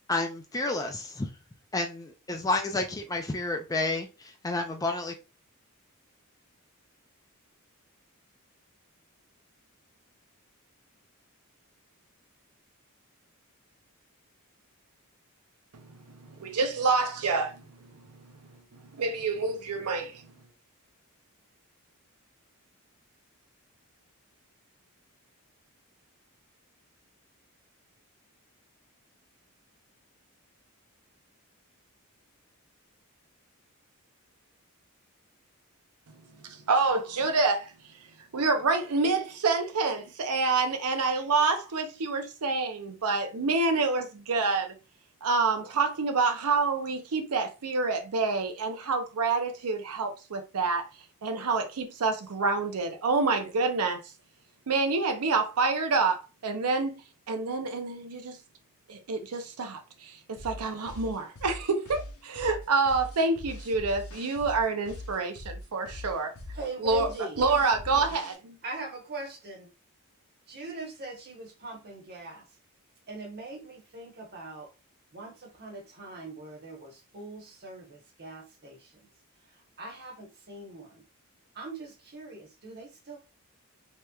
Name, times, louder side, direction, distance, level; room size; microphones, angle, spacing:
voice 1, 0.1-1.3 1.7-5.1, left 2 dB, 15° left, 0.4 m, -30 dB
voice 2, 15.7-18.3 18.7-20.2 36.4-37.7 38.3-44.7 45.2-50.9 51.2-54.0 54.7-57.0 57.3-58.4 58.9-66.3 66.8-67.1 67.4-68.6, right 4 dB, 85° right, 0.6 m, -27 dB
sound 1, 60.4-68.4, left 2 dB, 85° left, 0.7 m, -42 dB
voice 3, 66.5-67.4 68.6-69.7 70.5-72.5 73.1-74.7 75.1-79.1 79.5-81.0 81.5-83.2, right 3 dB, 45° right, 1.0 m, -41 dB
3.2 x 3.0 x 2.3 m
head